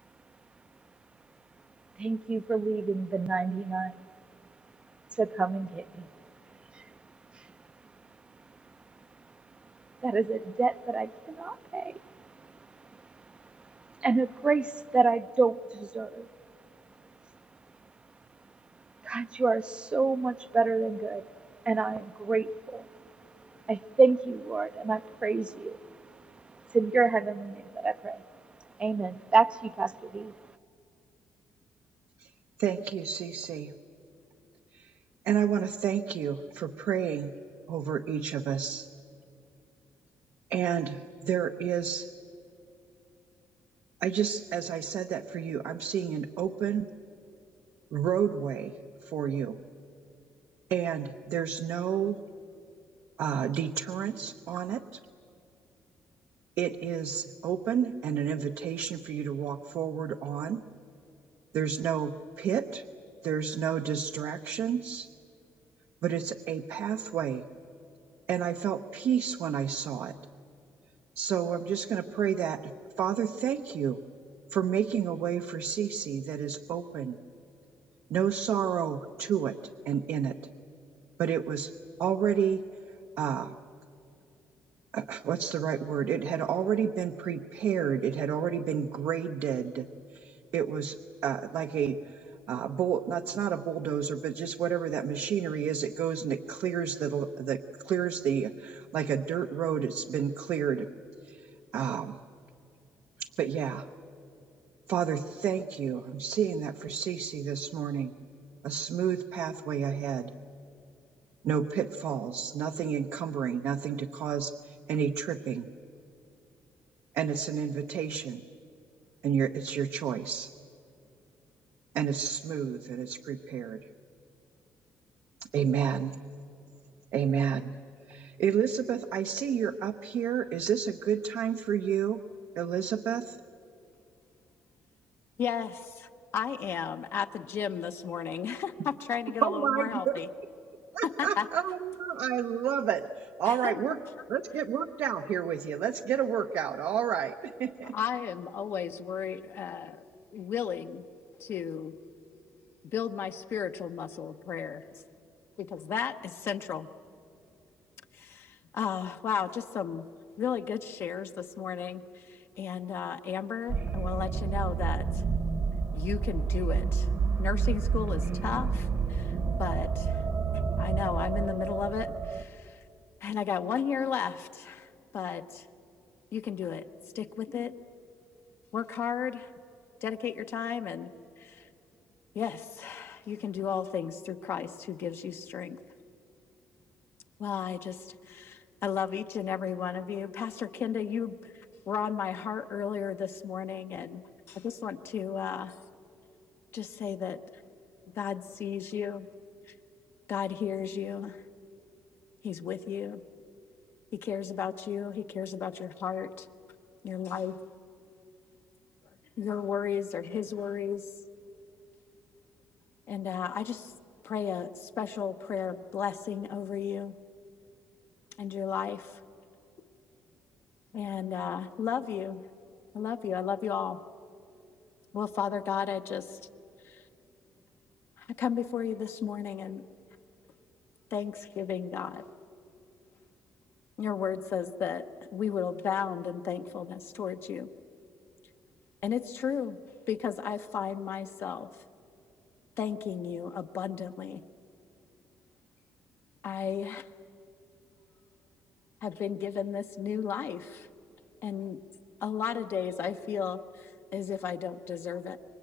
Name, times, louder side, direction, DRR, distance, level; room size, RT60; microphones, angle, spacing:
voice 1, 2.0-4.0 5.2-6.1 6.7-6.8 7.3-7.4 10.0-12.3 14.0-16.3 19.0-21.2 21.6-22.9 23.7-25.8 26.7-28.2 28.8-30.3, right 4 dB, 20° right, 15 dB, 0.5 m, -28 dB
voice 2, 32.6-33.7 34.7-34.9 35.2-37.3 37.7-38.9 40.5-42.1 44.0-46.9 47.9-49.6 50.7-52.2 53.2-55.0 56.6-60.6 61.5-62.8 63.2-65.1 66.0-67.4 68.3-70.1 71.2-72.7 73.0-74.0 74.5-77.2 78.1-79.6 79.9-80.3 81.2-81.7 82.0-82.6 83.2-83.5 84.9-89.9 90.1-91.0 91.2-100.9 101.2-102.2 103.2-103.9 104.9-108.1 108.6-110.3 111.4-115.7 117.1-118.4 119.2-120.5 121.9-123.8 125.5-126.2 127.1-127.7 128.1-132.2 132.6-133.4 139.4-140.2 140.9-144.0 144.3-147.9, right 8 dB, 75° right, 6 dB, 0.8 m, -30 dB
voice 3, 135.4-140.3 141.0-141.5 143.4-143.8 147.9-150.0 150.3-151.1 151.4-151.9 152.8-154.8 155.6-156.9 158.1-160.1 160.4-165.2 165.9-167.1 167.4-170.2 170.8-172.8 173.2-175.7 176.3-176.9 177.1-177.7 178.7-179.5 180.0-181.7 182.3-185.8 187.4-194.2 194.5-195.7 196.7-197.4 198.1-199.3 199.7-199.8 200.3-201.4 202.4-203.2 204.1-206.5 207.0-207.6 209.4-211.1 213.1-213.9 214.2-217.1 218.4-219.2 220.9-222.4 222.9-224.0 225.1-226.4 226.8-227.0 228.2-229.9 231.1-232.2 234.0-235.0 235.3-237.7 239.0-239.8 240.1-241.7 242.8-244.4 246.4-247.1 249.0-250.9 251.4-251.8 252.2-255.4, left 8 dB, 60° left, 7 dB, 0.9 m, -34 dB
sound 1, 163.7-172.4, right 5 dB, 45° right, 1.1 m, -29 dB
26.5 x 23.5 x 9.0 m, 2.8 s
cardioid pair, 130°, 5 cm